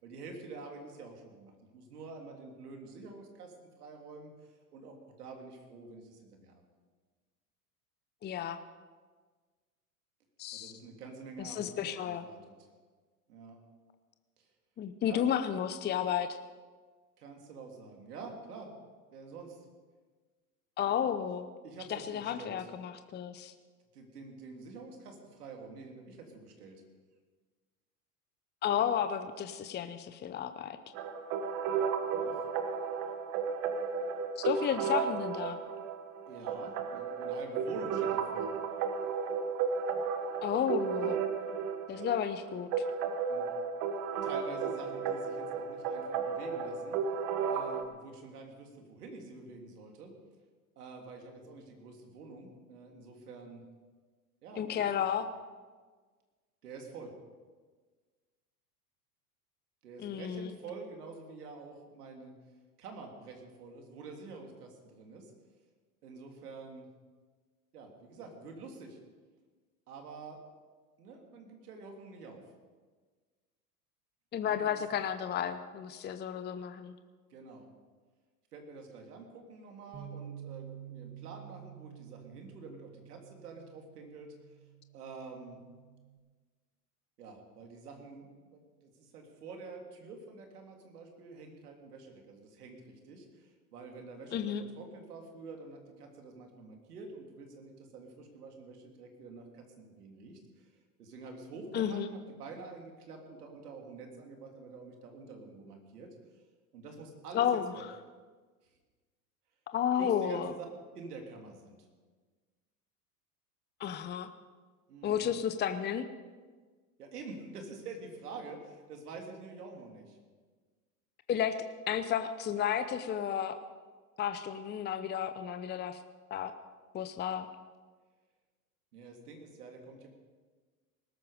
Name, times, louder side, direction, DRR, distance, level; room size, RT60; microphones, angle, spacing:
voice 1, 0.0-6.6 10.5-12.4 13.3-13.6 14.4-14.5 15.1-15.2 17.2-18.7 19.1-19.7 21.6-22.7 23.9-26.8 32.1-32.5 36.3-38.5 43.3-43.4 44.2-47.0 47.4-50.1 50.7-53.6 54.4-55.0 56.6-57.1 59.8-65.3 66.0-66.9 67.7-69.0 69.9-70.4 71.0-72.4 74.6-74.8 77.3-77.7 78.5-84.3 84.9-85.6 87.2-100.7 101.0-106.4 106.7-107.8 108.6-108.7 110.0-110.7 110.9-111.9 114.9-115.3 117.0-120.2 128.9-130.1, right 4 dB, 80° right, 2 dB, 3.3 m, -48 dB
voice 2, 8.2-8.6 10.4-10.7 11.4-12.3 14.8-16.4 20.8-21.5 21.9-23.5 28.6-30.8 34.4-35.6 40.4-41.2 41.9-42.8 54.6-55.3 60.0-60.5 74.3-76.9 94.3-94.6 101.7-102.1 107.3-107.7 109.7-110.5 113.8-114.3 115.0-116.1 121.3-121.6 121.9-123.6 124.2-126.0 126.3-126.6 126.9-127.5, left 9 dB, 20° left, 10 dB, 0.8 m, -32 dB
sound 1, 30.9-47.8, right 6 dB, 50° right, 1.7 m, -34 dB
Bass guitar, 79.9-86.2, right 10 dB, 30° right, 2.4 m, -50 dB
20.0 x 13.5 x 5.1 m, 1.4 s
hypercardioid pair, 95°, 46 cm